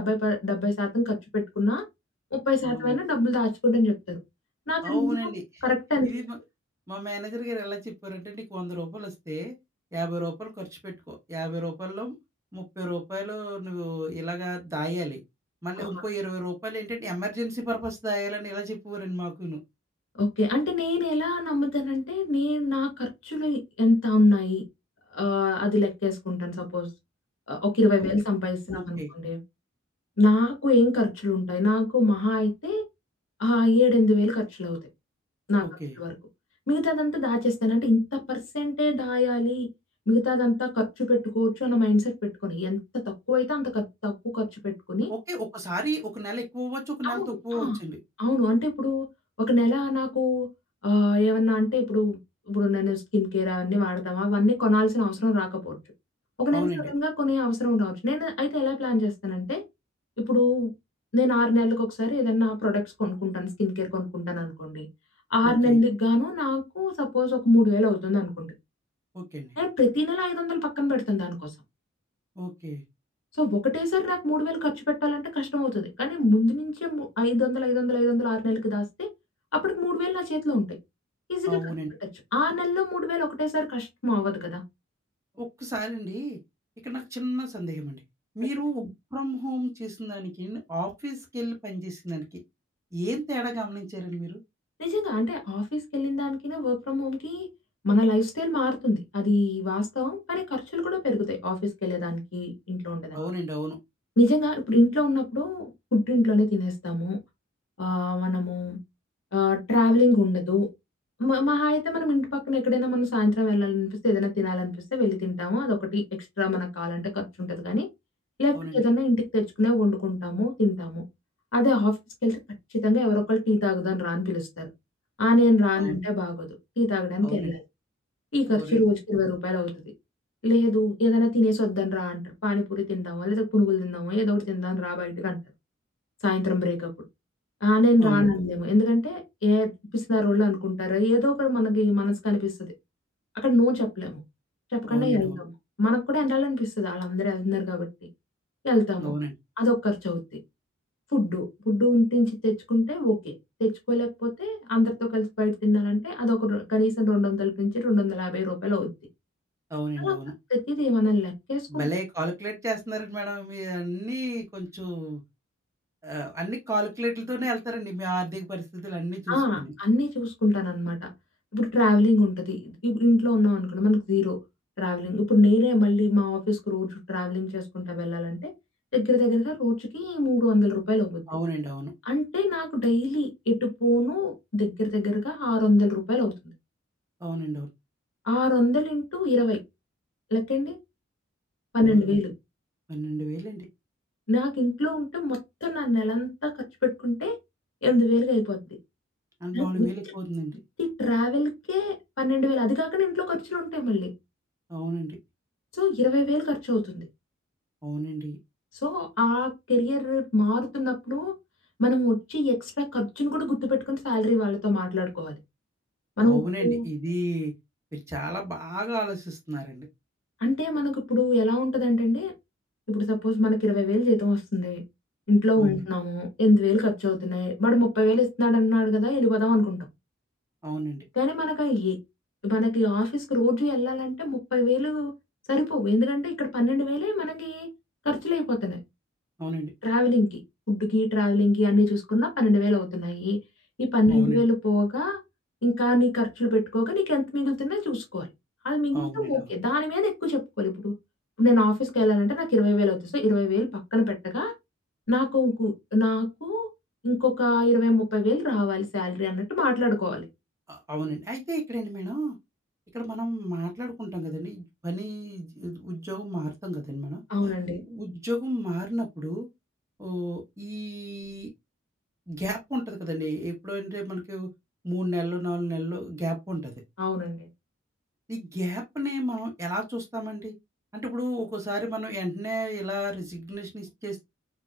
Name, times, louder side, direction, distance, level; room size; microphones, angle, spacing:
voice 1, 0.0-1.8 2.3-4.2 4.7-5.2 5.6-6.1 15.8-15.9 20.1-24.6 25.1-26.9 27.5-29.4 30.2-32.8 33.4-34.8 35.5-35.7 36.0-36.1 36.7-39.7 40.1-45.1 47.0-47.8 48.2-49.1 49.4-50.5 50.8-52.2 52.5-55.8 56.4-59.6 60.2-60.7 61.1-64.9 65.3-68.5 69.6-71.5 73.4-79.1 79.5-80.7 81.3-81.7 82.3-84.6 94.8-97.5 97.8-103.2 104.2-107.2 107.8-108.8 109.3-110.7 111.2-116.0 116.4-117.9 118.4-121.0 121.5-122.0 122.2-122.4 122.7-124.7 125.2-126.5 126.8-127.6 128.3-129.7 130.4-135.4 136.2-136.9 137.6-142.7 143.3-144.2 144.7-145.5 145.8-147.9 148.6-149.1 149.6-150.2 151.1-153.3 153.6-158.9 160.0-160.2 160.5-161.9 169.3-171.1 171.5-174.4 174.8-178.5 178.9-181.2 182.0-186.3 188.2-189.6 190.3-190.8 191.7-192.3 194.3-196.5 196.8-197.4 197.8-198.6 199.5-199.9 200.8-204.1 205.8-207.0 208.8-211.3 211.8-215.4 216.2-216.9 220.4-222.3 222.9-224.8 225.3-229.9 231.1-232.0 232.4-235.1 235.5-237.7 238.0-238.8 239.8-240.4 240.7-243.4 243.8-245.2 245.6-248.3 248.6-250.9 251.4-254.5 255.1-256.7 257.0-260.3 267.3-267.8 277.0-277.5, left 2 dB, 80° left, 1.4 m, -24 dB
voice 2, 2.6-2.9 4.8-5.4 6.0-6.4 6.9-9.5 9.9-12.2 12.5-15.2 15.6-19.6 28.0-28.1 28.7-29.1 35.6-36.0 45.1-48.0 56.5-56.9 65.4-65.8 69.1-69.6 72.4-72.8 81.5-81.9 85.3-86.4 86.8-88.0 88.3-92.4 92.9-94.4 103.1-103.8 118.5-118.8 125.8-126.0 127.2-127.6 128.5-128.8 138.0-138.3 144.9-145.4 149.0-149.3 159.7-160.3 161.7-165.2 166.0-169.7 181.3-181.9 187.2-187.7 191.8-192.2 192.9-193.7 199.4-200.5 204.7-205.2 207.8-208.4 216.2-217.5 217.9-219.9 225.6-225.8 230.6-231.0 239.4-239.7 244.1-244.4 248.9-249.5 260.7-262.4 262.9-269.5 270.0-271.5 272.3-274.5 274.8-276.7 278.3-280.5 280.9-284.3, right 1 dB, 15° right, 1.0 m, -32 dB
4.8 x 2.7 x 2.3 m
head